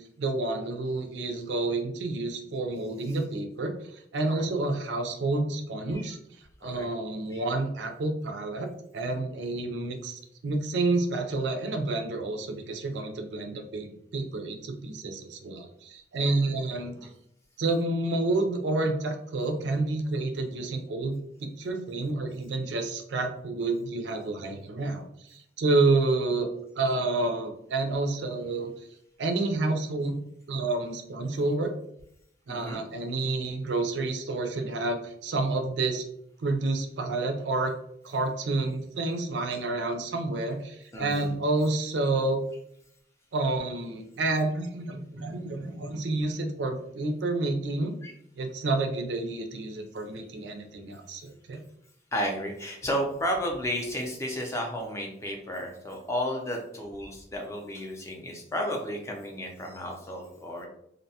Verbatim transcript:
the one who is going to use for molding the paper, and also a household sponge, um, one apple palette, and a mix mixing spatula and a blender also because you're going to blend the pa- paper into pieces as well. And the mold or decal can be created using old picture frame or even just scrap wood you have lying around. To uh, and also any household um, sponge will work. Uh, any grocery store should have some of this produced palette or cartoon things lying around somewhere, and Mm-hmm. also um, and once you use it for paper making, it's not a good idea to use it for making anything else. Okay. I agree. So probably since this is a homemade paper, so all the tools that we'll be using is probably coming in from household or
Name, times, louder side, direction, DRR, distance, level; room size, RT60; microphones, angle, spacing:
voice 1, 0.0-6.2 6.6-17.1 17.6-26.5 26.8-28.7 29.2-30.2 30.5-31.7 32.5-36.0 36.4-37.7 38.0-42.4 43.3-48.0 48.4-51.6, right 2 dB, 75° right, 5 dB, 0.4 m, -29 dB
voice 2, 32.5-32.8 40.9-41.3 48.0-48.1 52.1-60.7, equal, 15° left, 1 dB, 0.4 m, -33 dB
2.6 x 2.1 x 2.7 m, 0.73 s
head